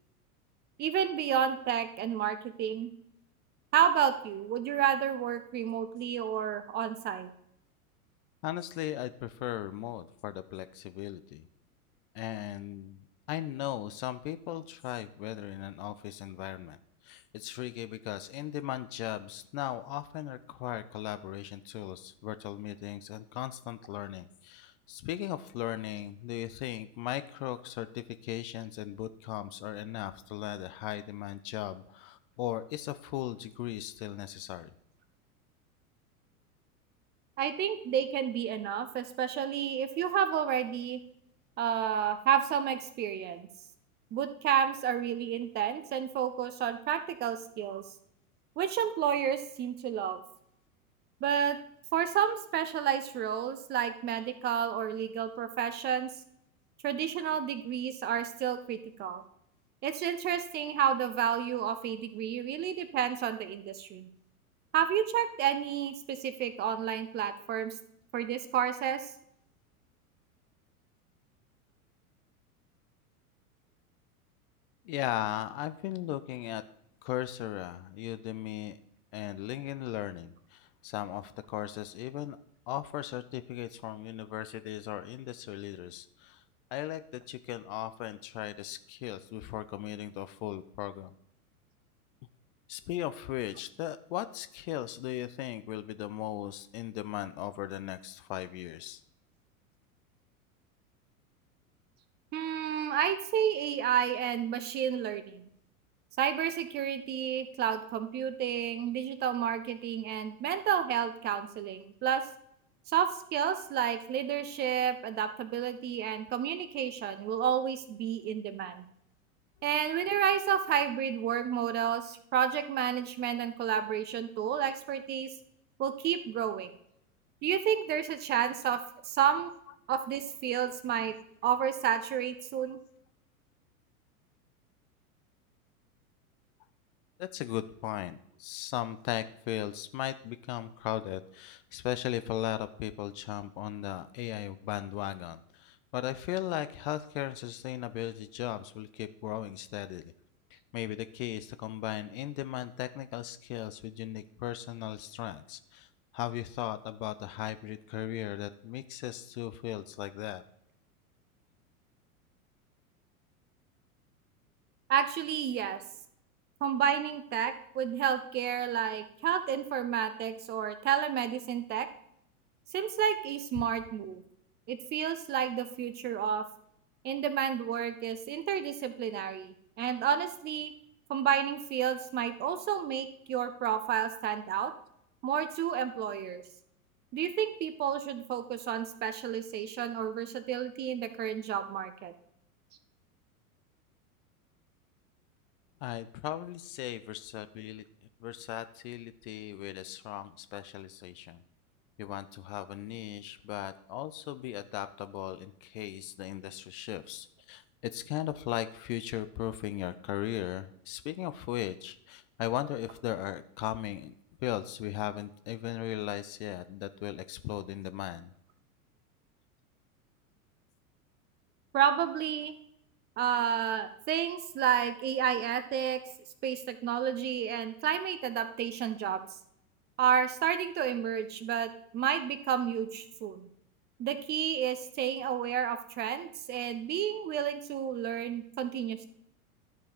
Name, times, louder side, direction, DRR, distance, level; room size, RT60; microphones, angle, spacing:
voice 1, 0.8-2.9 3.7-7.3 37.4-41.0 41.6-43.5 44.1-47.8 48.6-50.2 51.2-51.6 51.9-56.1 56.8-59.2 59.8-64.1 64.7-67.7 68.1-69.1 102.3-105.4 106.2-112.2 112.9-118.8 119.6-125.3 125.8-126.7 127.4-128.8 129.1-129.5 129.9-131.1 131.4-132.8 164.9-165.8 166.6-171.9 172.7-174.2 174.7-176.4 177.0-180.7 181.1-184.7 185.2-186.4 187.1-192.1 221.7-222.5 223.2-226.0 226.4-229.2 230.0-233.5 234.0-239.1, right 9 dB, 25° right, 12 dB, 0.6 m, -30 dB
voice 2, 8.4-11.5 12.1-16.8 17.0-34.7 74.8-76.6 77.0-78.8 79.1-82.4 82.7-86.4 86.7-91.1 92.7-99.0 137.2-150.1 150.5-155.9 156.1-160.4 173.6-173.7 195.8-197.8 198.2-201.4 202.0-214.1 214.4-218.3, left 14 dB, 40° left, 12 dB, 0.5 m, -37 dB
12.0 x 4.6 x 5.2 m, 0.73 s
figure-of-eight pair, 95°, 44 cm